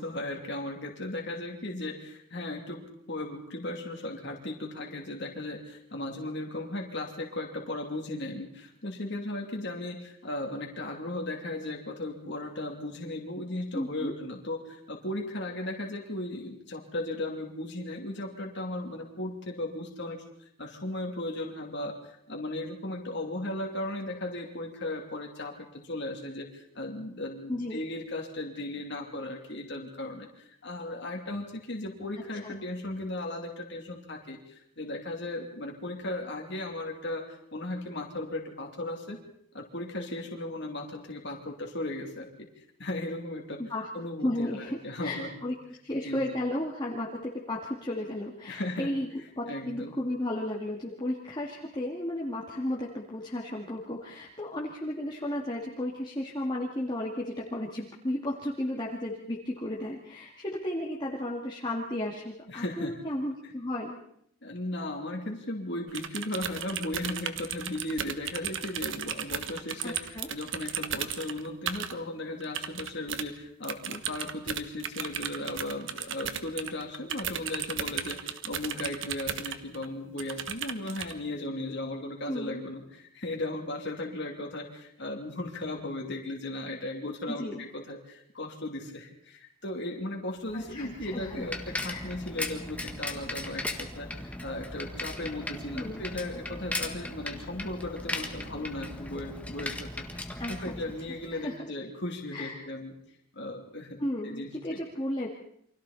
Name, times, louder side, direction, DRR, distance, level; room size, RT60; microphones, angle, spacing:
voice 1, 0.0-39.2 39.5-42.5 42.8-43.6 43.9-45.3 45.9-46.4 48.5-48.9 49.5-49.9 62.5-62.9 64.4-100.0 100.5-102.9 103.3-104.0 104.2-104.8, left 1 dB, 60° left, 1 dB, 2.9 m, -36 dB
voice 2, 13.7-14.1 27.5-27.8 32.4-32.6 43.6-43.9 44.2-45.6 45.8-49.1 49.4-64.0 69.8-70.3 82.3-82.6 87.3-87.6 90.5-91.3 91.9-92.1 95.7-96.0 100.4-100.7 101.3-101.6 102.3-102.6 104.0-105.3, left 1 dB, 20° left, -4 dB, 2.3 m, -34 dB
sound 1, 65.9-71.9 72.4-73.3 73.6-79.9 80.2-81.1, right 8 dB, 65° right, 1.5 m, -35 dB
Bicycle, 90.5-101.4, left 2 dB, 5° left, 1.6 m, -38 dB
29.5 x 24.5 x 4.2 m, 0.71 s
head